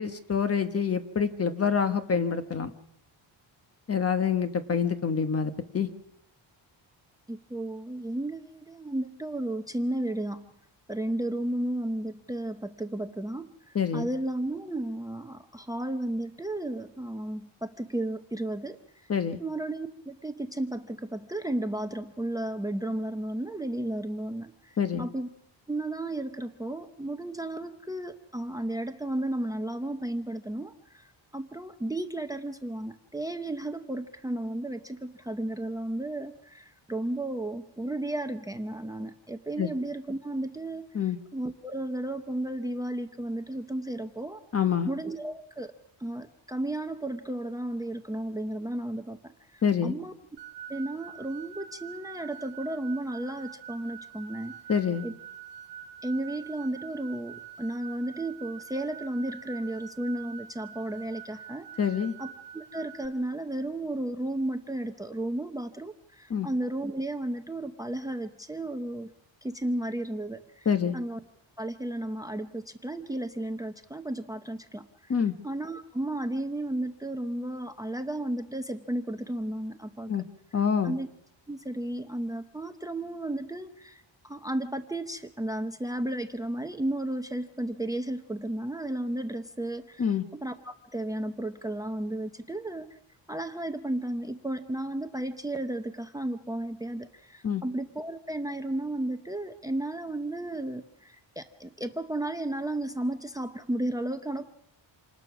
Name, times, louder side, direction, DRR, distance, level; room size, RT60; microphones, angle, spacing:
voice 1, 0.0-2.7 3.9-5.9 13.7-14.1 19.1-19.4 24.8-25.1 39.6-39.7 40.9-41.2 44.5-44.9 49.6-49.9 54.7-55.1 61.8-62.1 66.3-66.5 70.6-71.0 75.1-75.3 80.1-80.2 80.5-80.9 90.0-90.2 97.4-97.6, left 7 dB, 30° left, 10 dB, 1.2 m, -26 dB
voice 2, 7.3-10.4 10.9-19.1 19.4-25.3 25.7-44.4 44.9-45.7 46.0-50.1 50.7-54.5 55.0-55.2 56.0-61.9 62.2-69.1 69.4-71.2 71.6-75.2 75.4-80.1 80.8-81.1 81.5-93.0 93.3-104.5, right 1 dB, 10° right, 9 dB, 0.8 m, -33 dB
sound 1, 50.4-63.1, right 9 dB, 65° right, 1.5 m, -45 dB
27.5 x 19.5 x 6.0 m, 0.74 s
wide cardioid pair, 160°, 45 cm